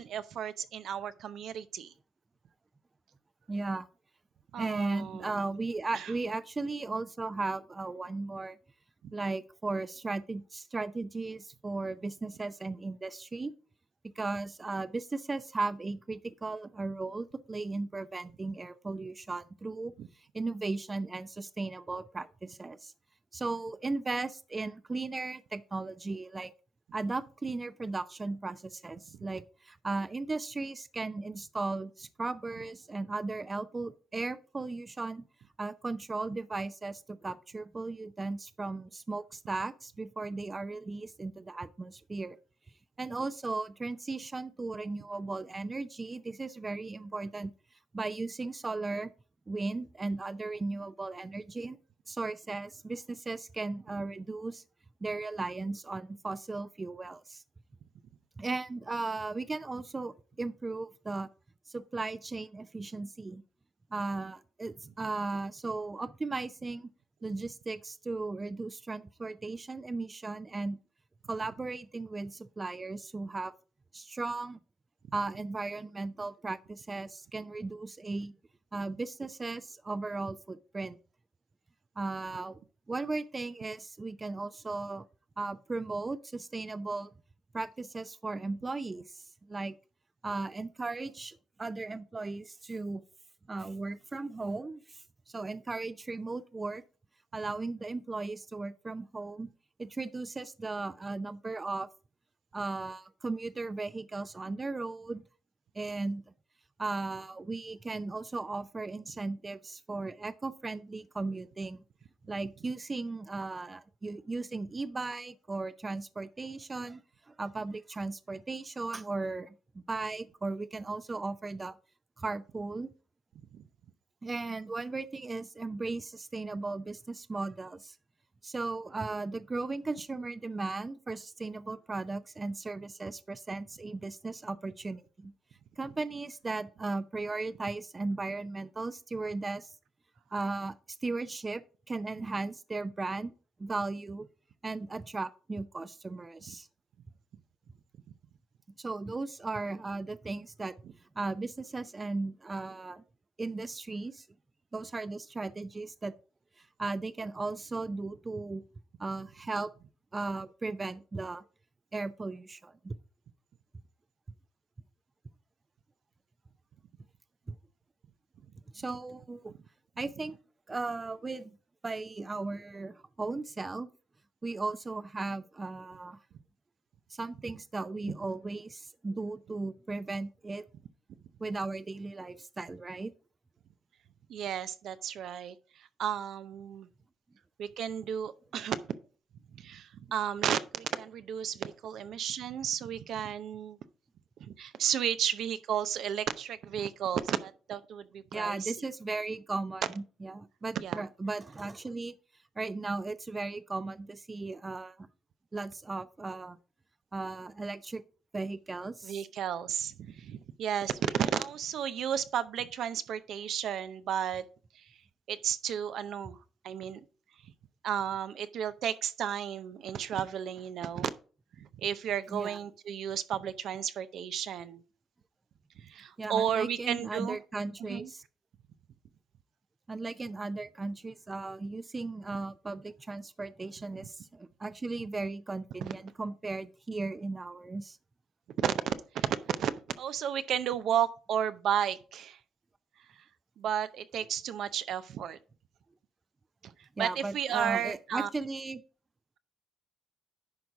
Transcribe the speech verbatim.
efforts in our community. Yeah. And uh, Um, we uh, we actually also have uh, one more, like for strategy strategies for businesses and industry, because uh, businesses have a critical uh, role to play in preventing air pollution through innovation and sustainable practices. So invest in cleaner technology, like adopt cleaner production processes, like uh, industries can install scrubbers and other air pol- air pollution uh, control devices to capture pollutants from smokestacks before they are released into the atmosphere. And also, transition to renewable energy. This is very important by using solar, wind, and other renewable energy sources. Businesses can uh, reduce their reliance on fossil fuels. And uh, we can also improve the supply chain efficiency. Uh, it's uh, so optimizing logistics to reduce transportation emission and collaborating with suppliers who have strong uh, environmental practices can reduce a uh, business's overall footprint. Uh, One weird thing is we can also uh, promote sustainable practices for employees, like uh, encourage other employees to uh, work from home. So, encourage remote work, allowing the employees to work from home. It reduces the uh, number of uh, commuter vehicles on the road, and uh, we can also offer incentives for eco-friendly commuting, like using uh, u- using e-bike or transportation, uh, public transportation or bike, or we can also offer the carpool. And one more thing is embrace sustainable business models. So, uh, the growing consumer demand for sustainable products and services presents a business opportunity. Companies that uh, prioritize environmental stewardess, uh, stewardship can enhance their brand value and attract new customers. So those are uh, the things that uh, businesses and uh, industries, those are the strategies that uh, they can also do to uh, help uh, prevent the air pollution. So I think uh, with by our own self, we also have uh, some things that we always do to prevent it with our daily lifestyle, right? yes, that's right. Um, we can do um, like we can reduce vehicle emissions. So we can switch vehicles to electric vehicles, but that would be Yeah, this pricey. is very common. Yeah, but Yeah. r- but actually, right now it's very common to see uh lots of uh, uh electric vehicles. Vehicles. Yes, we can also use public transportation, but it's too ano, I mean, um it will takes time in traveling, you know, if you're Yeah, going to use public transportation. yeah. Or we Like in can do. other Mhm. countries, unlike in other countries, uh, using uh public transportation is actually very convenient compared here in ours. Also we can do walk or bike, but it takes too much effort. But Yeah, if but we uh, are it, um, actually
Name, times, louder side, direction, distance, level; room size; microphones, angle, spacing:
voice 1, 0.0-1.9 4.5-5.3 5.9-6.1 20.0-20.1 123.5-123.6 178.1-178.2 184.3-186.9 187.6-188.9 189.5-193.8 194.4-198.7 200.8-201.0 209.0-214.4 214.8-214.9 215.3-216.4 216.6-217.0 217.8-221.1 221.6-224.8 225.8-227.4 227.8-228.1 235.8-235.9 238.6-239.7 240.0-242.4 243.6-245.4 246.6-246.7 247.0-248.3, right 9 dB, 70° right, 0.6 m, -33 dB
voice 2, 3.5-3.9 4.6-8.6 9.1-13.5 14.2-22.9 23.3-26.5 26.9-35.2 35.6-42.4 43.0-47.5 47.9-49.1 49.5-51.8 52.1-54.6 55.0-57.4 58.4-61.3 61.7-63.4 63.9-66.9 67.2-70.8 71.3-73.5 73.9-74.6 75.1-78.3 78.7-81.0 82.0-82.6 82.9-85.1 85.4-87.1 87.5-89.1 89.5-89.8 90.2-93.0 93.5-96.8 97.3-99.5 99.8-101.9 102.5-105.2 105.7-106.2 106.8-111.8 112.3-117.0 117.3-121.7 122.2-122.9 124.2-128.0 128.4-135.3 135.8-139.7 140.3-143.3 143.6-144.3 144.6-146.7 148.8-150.8 151.2-153.0 153.4-154.3 154.7-156.1 156.6-158.6 159.0-159.7 160.1-161.4 161.9-163.0 167.5-167.6 168.7-169.5 170.0-170.4 170.7-171.6 171.8-173.9 174.4-176.2 177.1-180.6 181.4-183.1 198.3-202.2 202.6-205.1 205.5-206.6 207.1-208.0 208.3-209.2 222.3-222.6 226.2-228.2 229.9-238.0 247.0-248.8, right 3 dB, 25° right, 0.5 m, -36 dB
10.5 x 4.1 x 4.7 m
cardioid pair, 90°, 0 cm